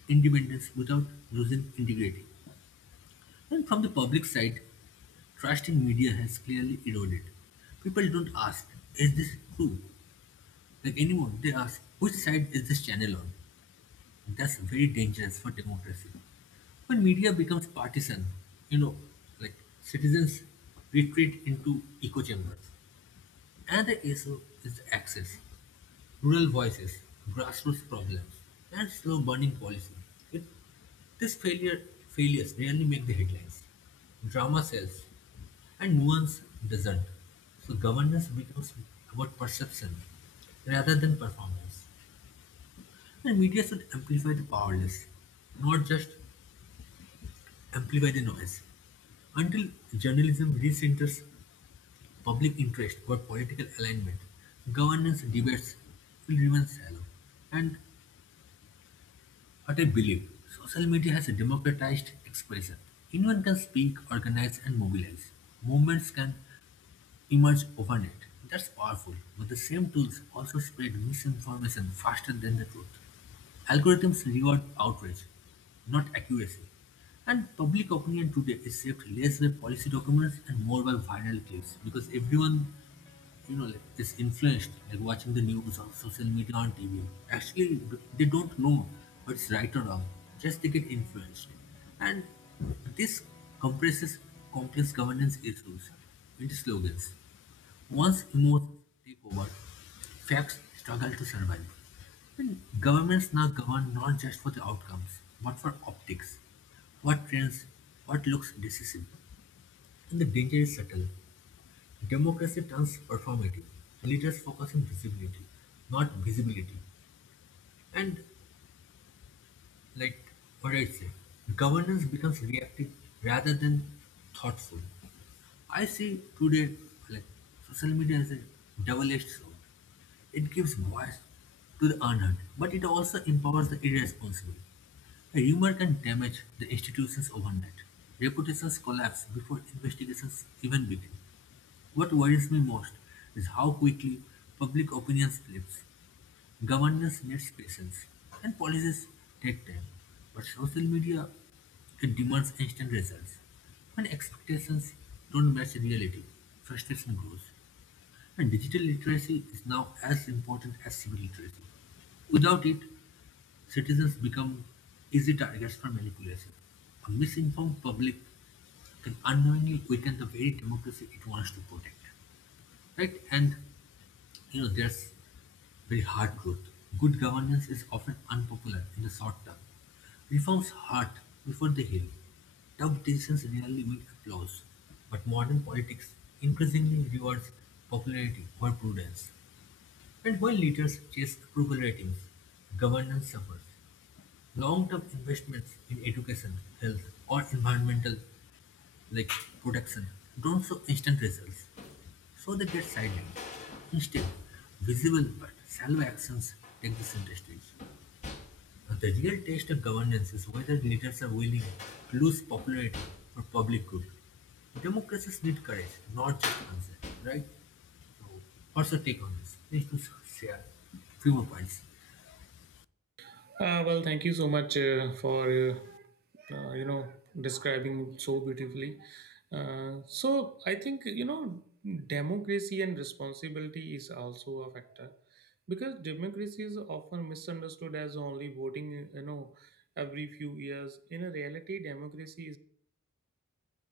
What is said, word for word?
independence without losing integrity. And from the public side, trust in media has clearly eroded. People don't ask, is this true? Like anymore, they ask, which side is this channel on? That's very dangerous for democracy. When media becomes partisan, you know, like citizens retreat into echo chambers. Another issue is access. Rural voices, grassroots problems, and slow burning policy. It, this failure failures rarely make the headlines. Drama sells, and nuance doesn't. So governance becomes about perception rather than performance. And media should amplify the powerless, not just amplify the noise. Until journalism recenters public interest or political alignment, governance debates will remain shallow. And what I believe, social media has democratized expression. Anyone can speak, organize, and mobilize. Movements can emerge overnight. That's powerful, but the same tools also spread misinformation faster than the truth. Algorithms reward outrage, not accuracy. And public opinion today is shaped less by policy documents and more by viral clips because everyone, you know, like, is influenced, like watching the news on social media on T V. Actually, they don't know what's right or wrong, just they get influenced. And this compresses complex governance issues into slogans. Once emotions take over, facts struggle to survive. And governments now govern not just for the outcomes, but for optics. What trends, what looks decisive. And the danger is subtle. Democracy turns performative. Leaders focus on visibility, not visibility. And like what I say, governance becomes reactive rather than thoughtful. I see today like social media as a double-edged sword. It gives voice to the unheard, but it also empowers the irresponsible. A rumor can damage the institutions overnight. Reputations collapse before investigations even begin. What worries me most is how quickly public opinion flips. Governance needs patience, and policies take time. But social media, it demands instant results. When expectations don't match reality, frustration grows. And digital literacy is now as important as civil literacy. Without it, citizens become easy targets for manipulation. A misinformed public can unknowingly weaken the very democracy it wants to protect. Right? And you know, there's very hard truth. Good governance is often unpopular in the short term. Reforms hurt before they heal. Tough decisions rarely win applause. But modern politics increasingly rewards popularity over prudence. And while leaders chase approval ratings, governance suffers. Long-term investments in education, health, or environmental like protection don't show instant results, so they get sidelined. Instead, visible but shallow actions take the center stage. Now, the real test of governance is whether leaders are willing to lose popularity for public good. Democracies need courage, not just consent, right? So, what's your take on this? Please do share a few more points. Uh, well, thank you so much uh, for uh, uh, you know describing so beautifully. Uh, so I think you know democracy and responsibility is also a factor because democracy is often misunderstood as only voting. You know, every few years. In a reality, democracy is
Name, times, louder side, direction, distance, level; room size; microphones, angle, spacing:
voice 1, 0.1-2.5 3.5-4.6 5.4-7.2 7.6-9.8 10.8-13.3 14.3-16.1 16.9-18.3 18.7-19.0 19.4-19.5 19.8-20.5 20.9-22.6 23.7-25.4 26.2-27.0 27.3-28.3 28.7-30.0 30.3-30.4 31.2-31.8 32.1-33.6 34.2-34.9 35.4-35.5 35.8-37.1 37.6-40.1 40.6-41.8 43.2-45.1 45.5-46.1 47.0-47.3 47.7-48.6 49.3-51.2 52.2-54.2 54.7-55.9 56.3-57.0 57.5-57.8 59.7-62.8 63.1-65.3 65.6-66.6 67.3-68.1 68.5-72.9 73.3-75.2 75.9-76.6 77.3-82.7 83.5-88.9 89.3-90.1 90.4-91.5 92.0-92.3 92.6-93.2 93.6-94.2 94.5-96.0 96.4-97.1 97.9-98.6 99.1-102.1 102.4-105.1 105.4-106.4 107.0-107.7 108.1-109.1 110.1-111.1 112.0-113.7 114.0-115.3 115.9-116.8 117.9-118.2 119.9-120.1 120.6-121.1 121.5-122.9 123.2-123.9 124.3-124.9 125.7-126.8 127.0-127.2 127.7-128.5 128.8-129.6 130.3-131.2 131.8-134.6 135.3-137.7 138.2-140.4 140.6-141.0 141.9-144.2 144.6-145.8 146.6-148.0 148.3-149.0 149.4-149.9 150.3-151.3 152.0-153.3 154.0-154.9 155.3-156.3 156.7-157.4 158.4-161.5 162.3-162.9 163.7-164.6 165.1-166.4 167.0-168.2 169.0-172.1 173.0-173.6 174.5-175.1 175.9-176.6 176.9-179.6 180.3-181.1 181.5-182.1 182.8-184.6 185.1-186.1 186.4-187.5 187.9-189.3 190.2-192.2 192.7-193.6 194.5-195.6 195.9-198.2 199.1-201.5 202.4-203.4 203.9-206.5 206.8-207.9 208.8-211.7 212.1-213.0 213.4-214.1 214.8-217.5 218.2-218.4 218.7-219.4 219.7-220.6 220.9-221.8 222.2-222.4, left 5 dB, 55° left, 0.4 m, -30 dB
sound 1, 81.4-95.0, left 1 dB, 15° left, 1.6 m, -56 dB
sound 2, 199.4-199.8 201.4-202.1 202.7-204.6 205.7-206.3 206.6-207.4 207.8-208.8 210.3-211.0 211.6-213.4 214.7-215.1 215.4-216.1 216.4-217.5, left 4 dB, 30° left, 0.9 m, -44 dB
voice 2, 223.2-226.1 226.3-239.7 240.0-242.6, right 4 dB, 45° right, 0.5 m, -34 dB
14.5 x 5.5 x 3.7 m
head